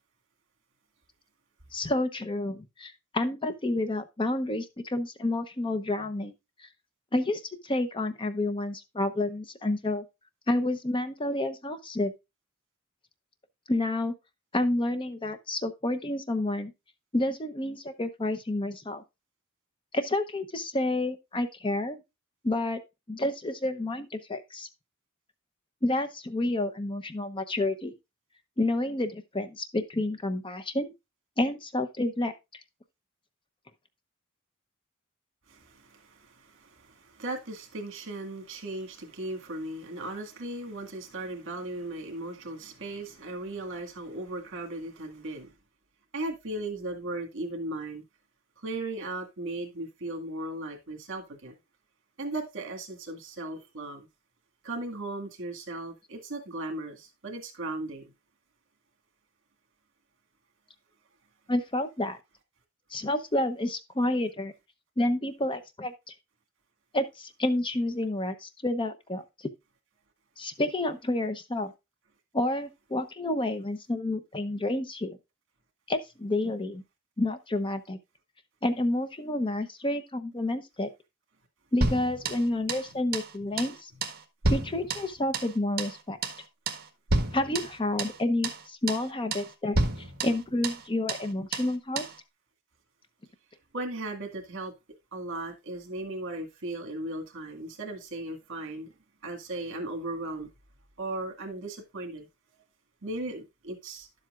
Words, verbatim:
So true. Empathy without boundaries becomes emotional drowning. I used to take on everyone's problems until I was mentally exhausted. Now I'm learning that supporting someone doesn't mean sacrificing myself. It's okay to say, I care, but this isn't mine to fix. That's real emotional maturity, knowing the difference between compassion and self neglect. That distinction changed the game for me, and honestly, once I started valuing my emotional space, I realized how overcrowded it had been. I had feelings that weren't even mine. Clearing out made me feel more like myself again. And that's the essence of self love. Coming home to yourself, it's not glamorous, but it's grounding. I felt that. Self love is quieter than people expect. It's in choosing rest without guilt, speaking up for yourself, or walking away when something drains you. It's daily, not dramatic. And emotional mastery complements it because when you understand your feelings, you treat yourself with more respect. Have you had any small habits that improved your emotional health? One habit that helped a lot is naming what I feel in real time. Instead of saying I'm fine, I'll say I'm overwhelmed or I'm disappointed. Maybe it's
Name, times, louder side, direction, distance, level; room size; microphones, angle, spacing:
voice 1, 1.7-6.3 7.1-10.0 10.5-12.1 13.7-14.1 14.5-16.7 17.1-19.0 19.9-22.0 22.4-22.8 23.1-24.7 25.8-27.9 28.6-30.9 31.4-32.3 61.5-62.2 62.9-64.5 65.0-66.1 66.9-69.2 70.4-71.7 72.3-75.2 75.9-76.8 77.2-78.0 78.6-80.9 81.7-83.9 84.5-86.2 87.3-89.8 90.2-92.1, left 1 dB, 25° left, 0.8 m, -29 dB
voice 2, 35.5-45.5 46.1-48.0 48.6-51.5 52.2-54.1 54.6-58.1 93.7-94.7 95.1-98.9 99.2-100.5 101.0-102.3 103.0-104.1, right 2 dB, 60° right, 1.9 m, -37 dB
sound 1, 81.8-82.9 83.1-83.3 83.6-83.8 84.0-85.5 85.8-86.0 86.2-86.4 86.7-86.8 87.1-88.2 88.4-88.6 88.9-89.1 89.3-89.5 89.7-90.8 91.1-91.3 91.5-91.7 92.0-92.1, right 2 dB, 45° right, 1.4 m, -30 dB
11.5 x 7.5 x 2.5 m
head